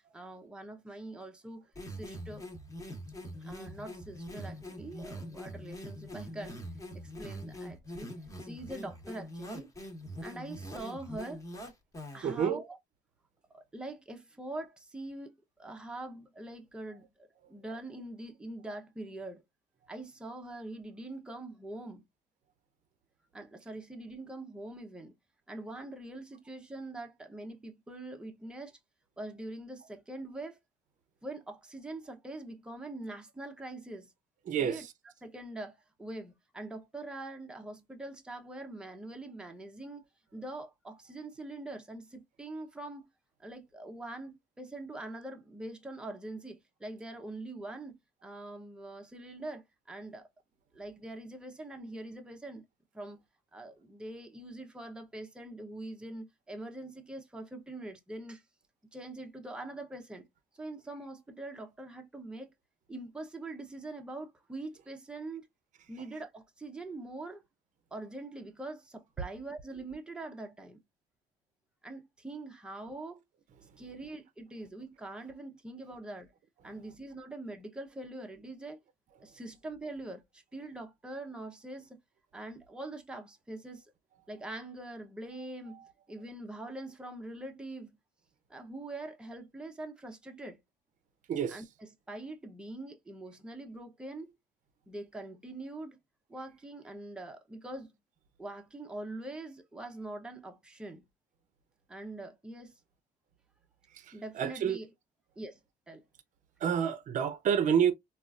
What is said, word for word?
Uh, one of my also sister, uh, not sister actually, uh, what relationship I can explain that actually. She is a doctor actually, and I saw her how Mhm. like effort she have like uh, done in the in that period. I saw her. He didn't come home, and sorry, she didn't come home even. And one real situation that many people witnessed was during the second wave, when oxygen shortage became a national crisis, right? Yes. The second uh, wave, and doctor and hospital staff were manually managing the oxygen cylinders and shifting from uh, like one patient to another based on urgency. Like there are only one um, uh, cylinder, and uh, like there is a patient and here is a patient from uh, they use it for the patient who is in emergency case for fifteen minutes, then change it to the another patient. So in some hospital, doctor had to make impossible decision about which patient needed oxygen more urgently because supply was limited at that time. And think how scary it is. We can't even think about that. And this is not a medical failure; it is a, a system failure. Still, doctor, nurses, and all the staffs faces like anger, blame, even violence from relative uh, who were helpless and frustrated. And Yes. despite being emotionally broken, they continued walking, and uh, because walking always was not an option. And uh, yes, Actually, definitely, yes, tell. uh, doctor, when you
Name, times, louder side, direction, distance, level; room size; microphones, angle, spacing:
voice 1, 0.1-2.5 3.4-6.6 6.9-9.7 10.2-11.5 12.1-12.8 13.5-17.1 17.5-19.4 19.9-22.0 23.3-25.2 25.5-28.8 29.2-30.6 31.2-34.1 34.6-34.8 35.2-40.0 40.3-43.1 43.4-50.3 50.7-52.6 52.9-53.2 53.5-58.4 58.9-60.3 60.5-62.5 62.9-65.5 65.9-67.4 67.9-70.8 71.8-73.2 73.8-76.3 76.6-78.8 79.2-82.0 82.3-83.9 84.3-87.9 88.5-90.6 91.5-94.3 94.9-96.0 96.3-97.9 98.4-101.1 101.9-102.7 104.1-104.9 105.4-105.6 105.9-106.0, right 2 dB, 5° right, 0.6 m, -43 dB
is less than rhythmic thing, 1.8-12.4, equal, 20° left, 1.0 m, -43 dB
voice 2, 12.2-12.6 34.5-34.9 91.3-91.6 103.9-104.8 106.6-107.9, right 8 dB, 50° right, 0.6 m, -29 dB
3.6 x 2.4 x 2.3 m
cardioid pair, 110°, 17 cm